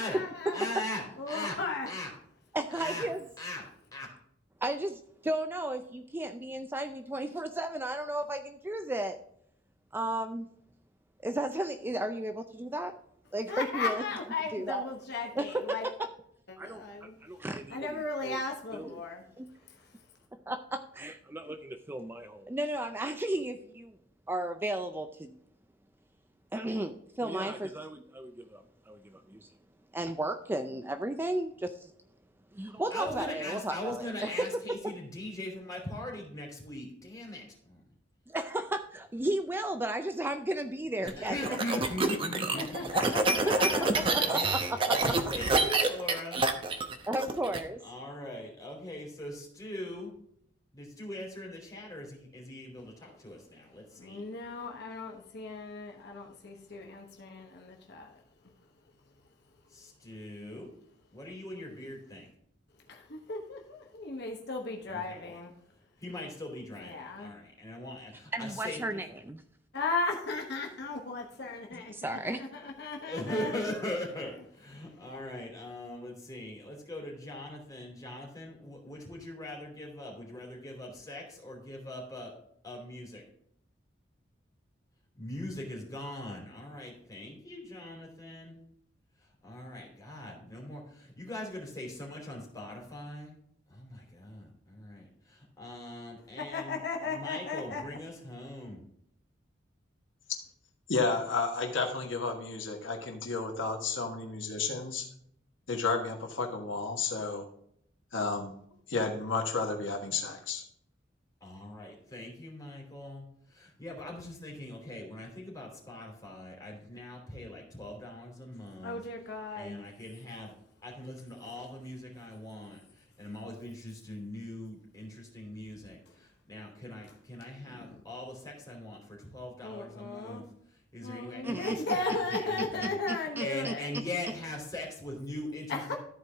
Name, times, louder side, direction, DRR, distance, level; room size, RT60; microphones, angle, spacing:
voice 1, 0.0-0.6 1.2-1.9 13.5-15.9 16.5-17.2 17.7-19.3 19.7-19.9 42.4-44.3 54.0-58.5 62.9-65.5 66.8-67.3 69.7-73.7 96.5-97.8 118.8-119.8 121.6-121.7 127.4-127.8 129.6-130.5 131.0-133.9 135.7-135.9, left 3 dB, 60° left, 1 dB, 1.1 m, -36 dB
voice 2, 0.5-1.6 1.9-2.1 2.7-3.0 3.4-4.1 32.9-37.8 41.0-42.9 44.1-46.4 47.8-50.1 50.7-54.2 59.7-60.7 61.1-62.3 64.9-65.3 66.0-69.0 73.0-82.3 82.6-83.2 85.2-88.6 89.4-93.4 93.7-98.8 111.4-113.2 113.5-119.0 119.5-120.5 120.8-130.4 130.9-133.0 133.4-136.0, left 1 dB, 20° left, -2 dB, 3.0 m, -41 dB
voice 3, 2.5-3.2 4.6-9.2 9.9-10.5 11.2-12.9 13.3-14.0 14.5-14.9 15.4-16.1 16.6-18.4 18.7-19.0 19.4-19.5 20.5-24.0 24.3-25.3 26.5-29.5 29.9-31.9 32.5-34.5 34.8-34.9 38.3-41.4 43.0-43.2 43.5-45.1 47.1-47.8 68.3-69.4 71.7-72.4 131.4-131.8 132.6-133.7, right 1 dB, 10° right, 8 dB, 0.4 m, -34 dB
sound 1, 41.1-47.6, right 3 dB, 30° right, 0.9 m, -27 dB
voice 4, 100.9-105.1 105.7-107.5 108.1-108.6 108.9-110.7, left 4 dB, 85° left, 2 dB, 1.5 m, -32 dB
13.5 x 4.7 x 3.4 m, 0.69 s
head